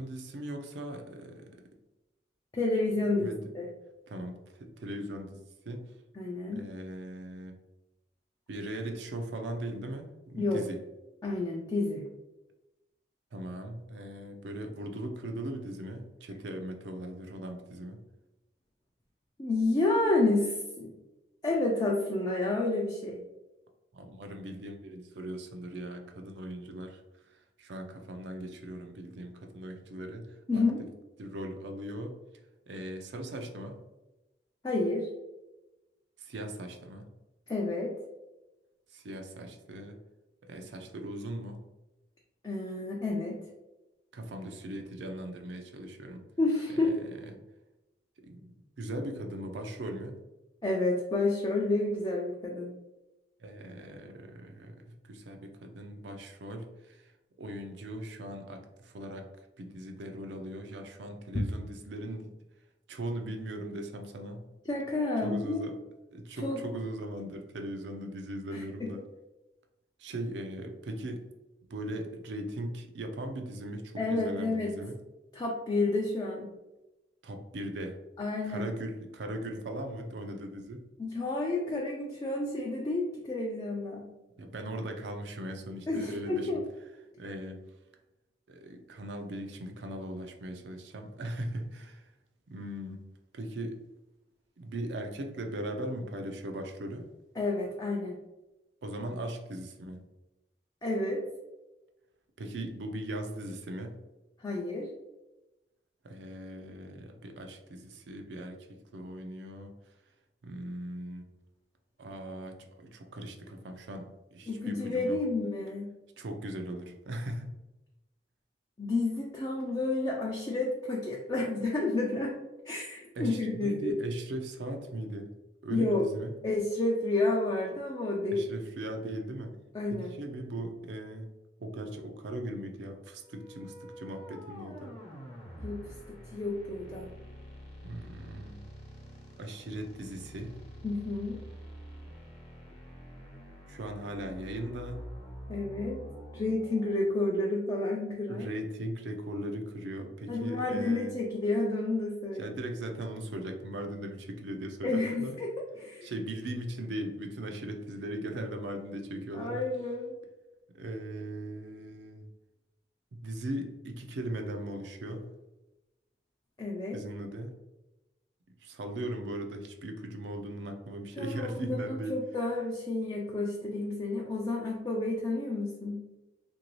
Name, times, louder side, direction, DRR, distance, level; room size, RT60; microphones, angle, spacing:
voice 1, 0.0-1.5 3.2-3.4 4.1-5.8 6.5-7.6 8.5-10.8 13.3-18.0 23.9-27.0 27.3-30.6 31.2-32.2 32.7-33.8 36.2-37.1 38.9-40.0 40.4-41.6 44.1-46.2 46.7-47.1 48.2-48.5 48.8-50.2 53.4-54.8 55.1-57.1 57.4-59.3 59.6-62.3 62.9-64.4 65.2-65.7 66.1-69.0 70.0-71.3 71.7-75.0 77.2-78.0 78.4-80.8 84.4-86.5 87.2-87.6 88.5-92.1 92.5-93.0 93.3-93.8 94.6-97.1 98.8-100.0 102.4-103.9 106.0-109.8 110.4-111.3 112.0-115.2 116.2-117.5 123.2-125.3 125.6-126.3 128.3-129.5 129.9-131.3 131.6-134.9 137.8-138.6 139.4-140.6 143.7-145.0 148.3-151.2 152.4-155.3 156.0-159.7 160.7-162.2 163.1-165.3 166.9-167.5 168.6-172.2, right 1 dB, 80° right, 4 dB, 0.5 m, -39 dB
voice 2, 2.5-3.7 6.2-6.6 10.4-10.6 11.2-12.1 19.4-20.9 21.4-23.2 30.5-30.8 34.6-35.1 37.5-37.9 42.4-43.4 46.4-47.0 50.6-52.7 61.3-61.4 64.7-65.6 66.4-66.6 68.5-68.9 74.0-74.8 75.3-76.5 78.2-78.7 81.0-84.1 85.9-86.6 97.4-98.2 100.8-101.2 104.4-104.9 114.5-115.9 118.8-122.3 122.7-123.9 125.7-126.1 126.4-128.5 129.7-130.1 135.6-137.1 140.8-141.4 145.5-146.0 146.3-148.5 150.3-152.6 154.8-155.5 155.8-156.1 159.3-160.2 166.6-167.0 171.2-176.0, left 2 dB, 20° left, -2 dB, 0.4 m, -30 dB
sound 1, 133.2-147.1, equal, 35° left, 0.8 m, -47 dB
3.0 x 2.6 x 3.0 m, 1.0 s
head